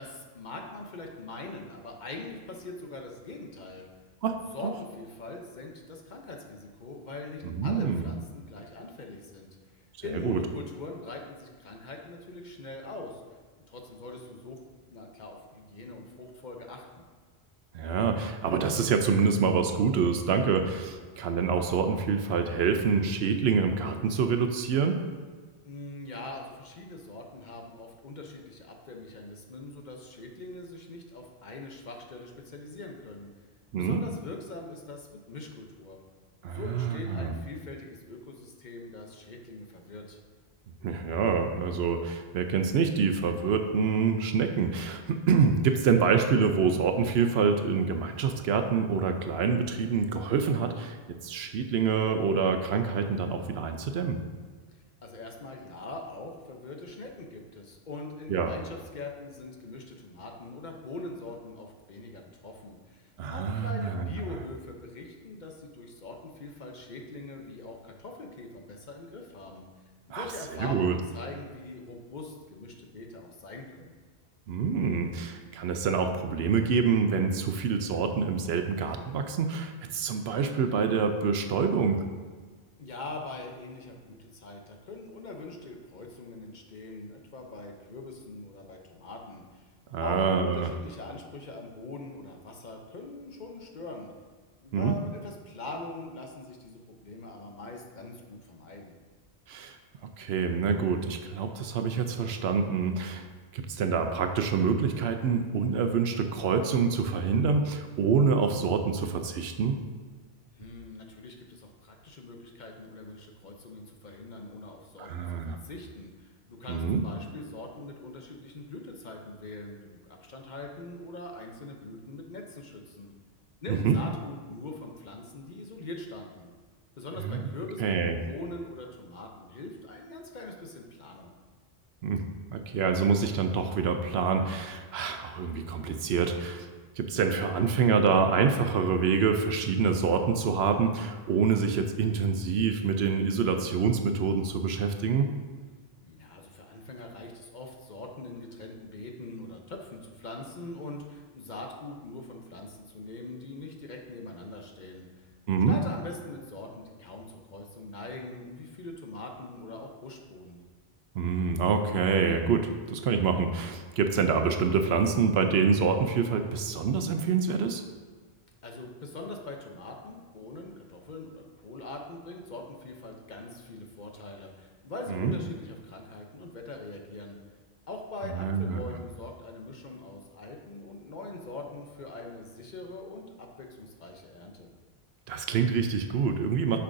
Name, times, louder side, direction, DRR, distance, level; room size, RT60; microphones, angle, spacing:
voice 1, 0.0-3.9 4.5-13.2 13.6-14.6 14.9-17.0 25.6-33.3 33.8-36.0 36.4-40.2 54.7-69.7 70.1-74.0 82.8-89.7 90.0-94.1 94.6-98.9 110.5-115.1 115.4-123.1 123.6-126.5 127.0-131.3 146.0-155.3 155.7-160.6 168.6-177.4 177.9-184.7, left 2 dB, 50° left, 2 dB, 0.8 m, -42 dB
voice 2, 4.2-4.7 7.4-8.1 10.1-10.4 17.7-25.0 33.7-34.0 36.4-37.3 40.8-54.2 58.3-58.5 63.2-64.2 70.1-71.0 74.5-82.0 89.9-90.7 94.7-95.0 99.5-99.8 100.2-103.3 103.5-109.8 115.0-115.6 116.7-117.0 123.7-124.0 127.2-127.4 127.8-128.2 132.0-132.2 132.5-136.7 137.0-145.3 155.5-155.8 161.1-167.8 175.1-175.4 178.2-178.9 185.3-186.8, right 5 dB, 80° right, 6 dB, 0.8 m, -26 dB
8.2 x 5.7 x 2.6 m, 1.5 s
omnidirectional pair, 1.1 m